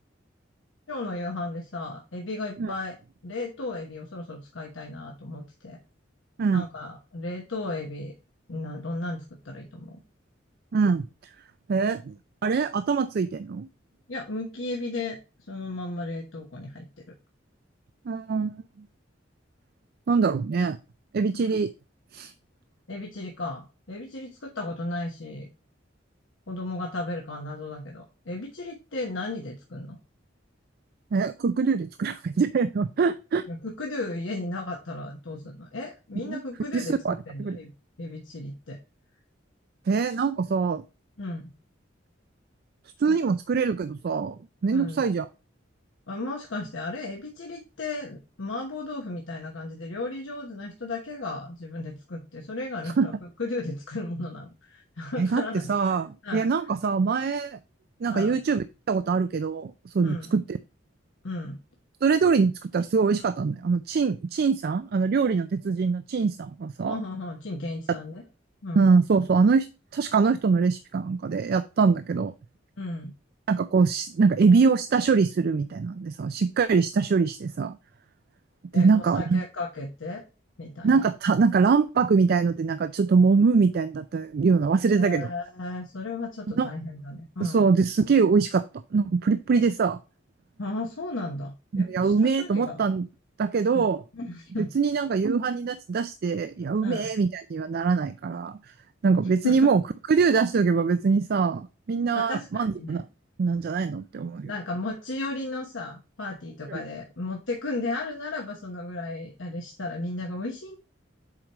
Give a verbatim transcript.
今日の夕飯でさ、エビがいっうん。ぱい、冷凍エビをそろそろ使いたいなと思ってて、うん。なんか、冷凍エビな、どんなん作ったらいいと思う？うん。え、あれ頭ついてんの？いや、むきエビで、そのまんま冷凍庫に入ってる。うん。なんだろうね。エビチリ。エビチリか。エビチリ作ったことないし、子供が食べるかは謎だけど。エビチリって何で作るの？え、クックドゥで作らないんじゃないの？クックドゥ家になかったらどうするの？え、みんなクックドゥでプチスーパー作ってんの？で買ってくる。エエビチリって。え、なんかさ、うん。普通にも作れるけどさ、めんどくさうん。いじゃん。あ、もしかしてあれ、エビチリって麻婆豆腐みたいな感じで料理上手な人だけが自分で作って、それ以外の人はクックドゥで作るものなの？わえ、だってからん。さ、いや、なんかさ、前、なんか うん、YouTube で見たことあるけど、そういうの作っうん、て。うん、うん。それ通りに作ったらすごい美味しかったんだよ。あの、チン、チンさんあの、料理の鉄人のチンさんがはんさ、はんはん、陳健一さんね。うん、うん、そうそう、あの人、確かあの人のレシピかなんかでやったんだけど、うん、なんかこうし、なんかエビを下処理するみたいなんでさ、しっかり下処理してさ、で、え、なんか、お酒かけてみたいな。なんかた、なんか卵白みたいので、なんかちょっと揉むみたいだったような、忘れたけど。えー、それはちょっと大な、変だね。うん。そう、で、すげえ美味しかった。なんかプリップリでさ、ああ、そうなんだ。やっいや、うぱ下めえと思った処理が。んだけうん、ど、別になんか夕飯に出し出して、いや、うめえうん、みたいにはならないから、なんか別にもうクックデュー出しておけば別にさ、みんまあな確かにね。満足な、なんじゃないのって思うよ。なんか持ち寄りのさ、パーティーとかで持ってくんであるならば、そのぐらいあれしたらみんなが美味しい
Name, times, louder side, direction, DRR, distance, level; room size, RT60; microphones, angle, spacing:
voice 1, 0.9-3.0 3.2-5.8 6.5-8.1 8.5-10.0 14.1-15.2 15.5-17.0 22.9-25.5 26.5-30.0 33.5-37.7 38.0-38.8 41.2-41.5 43.1-43.2 44.7-45.0 46.1-56.0 56.2-56.5 58.1-58.4 60.0-60.3 61.2-61.6 66.8-68.2 68.6-68.9 72.8-73.1 78.7-80.2 80.6-81.1 84.9-87.7 90.6-92.8 93.7-93.9 94.1-94.7 96.8-97.1 99.4-99.7 102.1-103.0 104.4-110.8, left 2 dB, 85° left, 0 dB, 1.0 m, -35 dB
voice 2, 10.7-11.1 11.7-12.1 12.4-13.7 18.1-18.6 20.1-20.8 21.1-21.7 22.1-22.3 31.1-33.4 36.3-36.4 36.7-37.6 39.9-40.8 43.0-44.4 44.6-45.3 53.0-53.1 55.2-57.6 58.0-60.6 62.0-67.0 68.8-69.7 69.9-72.3 73.5-77.8 78.7-79.4 80.8-85.3 86.6-86.7 87.4-88.6 88.9-90.0 91.7-93.1 93.4-94.0 94.6-98.6 99.0-99.8 100.1-103.0 103.4-104.5 106.7-106.8, right 5 dB, 55° right, 12 dB, 0.4 m, -23 dB
7.5 x 4.7 x 3.0 m, 0.30 s
head